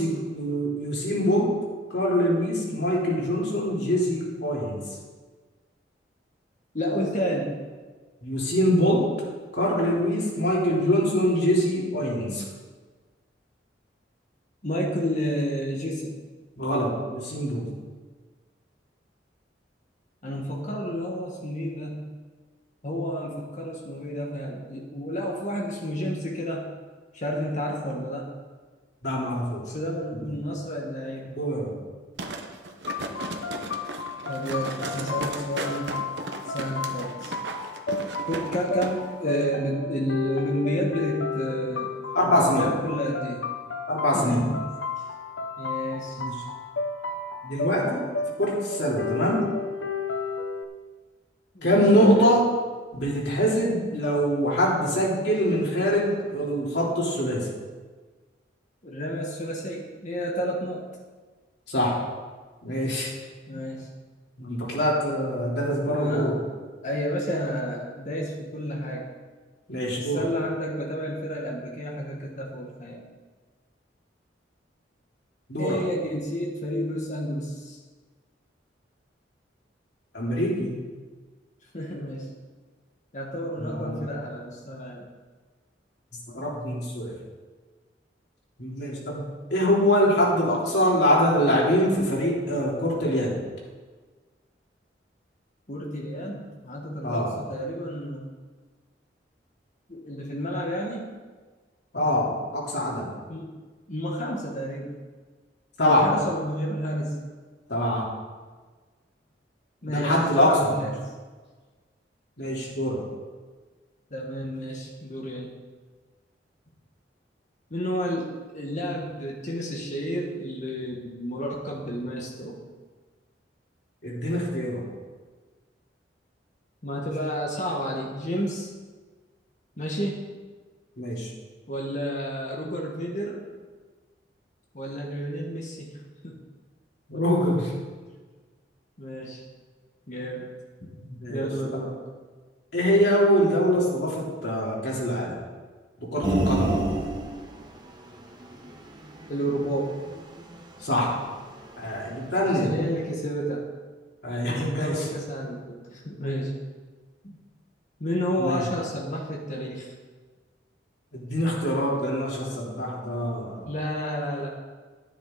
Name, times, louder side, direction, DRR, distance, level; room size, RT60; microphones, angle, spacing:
voice 1, 0.0-1.6 1.9-4.8 8.2-9.1 9.5-12.4 16.6-17.7 29.0-29.6 30.1-30.2 31.2-31.7 42.1-42.7 43.9-44.5 46.2-46.4 47.4-48.0 48.4-49.5 51.6-52.5 52.9-57.5 61.7-62.0 62.6-63.1 63.5-63.6 64.4-66.4 69.7-70.3 75.5-75.8 80.1-80.7 83.6-84.1 86.3-87.1 88.6-93.4 97.0-97.4 101.9-103.1 105.8-106.1 107.7-108.1 109.9-110.6 112.4-113.0 124.0-124.9 131.0-131.3 137.1-137.7 141.0-141.5 142.7-145.4 146.0-146.9 150.8-151.1 151.8-152.7 154.2-155.1 158.4-158.6 161.1-163.7, equal, 65° left, -4 dB, 3.3 m, -24 dB
voice 2, 6.7-7.6 14.6-16.1 20.2-22.1 22.8-26.7 27.1-28.3 29.7-31.3 34.3-36.0 36.5-37.3 38.2-41.9 42.4-43.4 44.1-44.6 45.6-46.2 51.5-52.3 58.8-60.8 63.5-63.9 65.9-66.3 66.8-69.1 70.0-73.0 75.6-77.8 81.7-82.3 83.1-85.1 95.7-98.2 99.9-101.1 103.3-103.5 103.9-104.9 105.8-107.2 109.8-111.0 114.1-115.5 117.7-122.6 126.8-128.7 129.8-130.2 131.7-133.4 134.7-136.0 136.2-136.4 139.0-139.4 140.1-140.5 140.8-140.9 141.3-142.0 149.3-149.9 152.4-153.6 154.5-156.5 157.2-157.4 158.0-159.9 163.7-164.5, equal, 45° left, -1 dB, 1.4 m, -30 dB
sound 1, 32.2-38.9 39.3-39.4, right 2 dB, 65° right, 1.0 m, -35 dB
sound 2, 32.9-50.6, left 4 dB, 85° left, 0.8 m, -33 dB
sound 3, 146.2-152.1 152.4-152.5, right 1 dB, 25° right, 1.1 m, -29 dB
12.5 x 10.0 x 4.0 m, 1.4 s
head